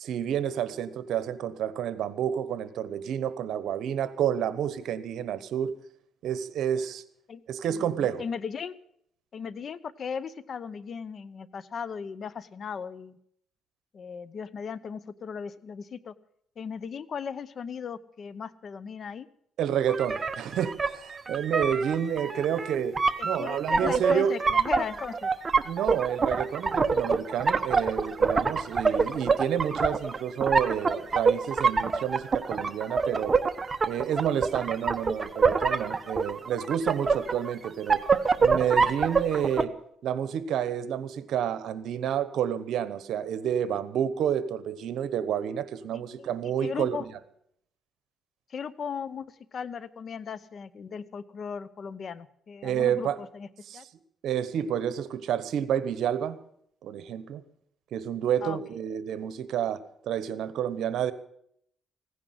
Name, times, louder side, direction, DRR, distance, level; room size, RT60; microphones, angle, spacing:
voice 1, 0.0-5.7 6.2-7.0 7.5-8.2 19.6-23.0 23.2-24.3 25.6-33.4 33.8-38.0 38.4-39.7 40.0-47.0 52.6-53.2 53.7-53.8 54.2-56.4 56.8-57.4 57.9-61.1, right 9 dB, 75° right, 14 dB, 1.0 m, -29 dB
voice 2, 7.3-8.8 9.3-13.2 13.9-16.1 16.6-19.3 23.2-25.3 45.9-47.1 48.5-53.5 53.7-53.8 58.4-58.6, left 6 dB, 50° left, 17 dB, 0.8 m, -37 dB
sound 1, 19.9-39.6, right 4 dB, 30° right, 1.0 m, -26 dB
16.0 x 10.0 x 7.8 m, 0.69 s
cardioid pair, 90°, 0 cm